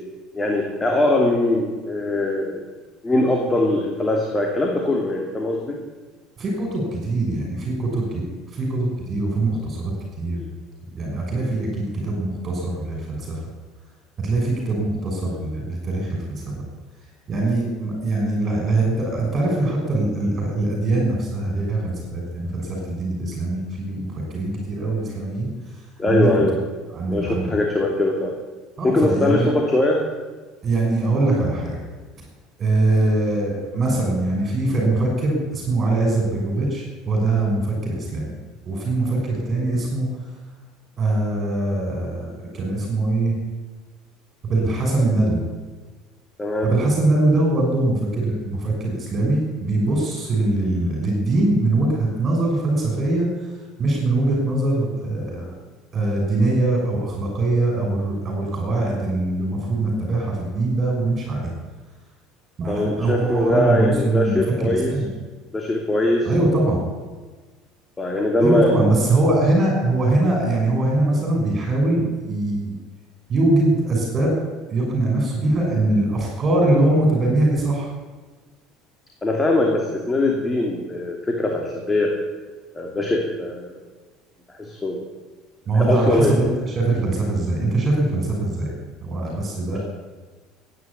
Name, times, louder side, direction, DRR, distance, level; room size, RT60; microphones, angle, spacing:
voice 1, 0.3-2.6 3.0-5.8 26.0-26.6 27.1-28.4 28.8-30.0 46.4-46.7 62.7-64.9 65.5-66.3 68.0-68.8 79.2-82.1 82.7-83.8 84.5-85.0 85.7-86.3, left 1 dB, 20° left, 1 dB, 2.6 m, -21 dB
voice 2, 6.4-8.3 8.5-9.9 10.2-10.5 10.9-13.4 14.2-16.6 17.3-25.5 26.1-26.3 26.9-27.5 28.8-29.5 30.6-31.8 32.6-38.4 38.6-40.1 41.0-43.4 44.4-45.4 46.6-53.3 53.8-55.5 55.9-61.5 62.6-65.1 66.2-66.8 68.4-72.7 73.3-74.3 74.7-77.9 85.7-86.5 86.8-89.8, right 2 dB, 35° right, 1 dB, 6.0 m, -22 dB
14.0 x 9.9 x 8.5 m, 1.3 s
supercardioid pair, 95°, 0 cm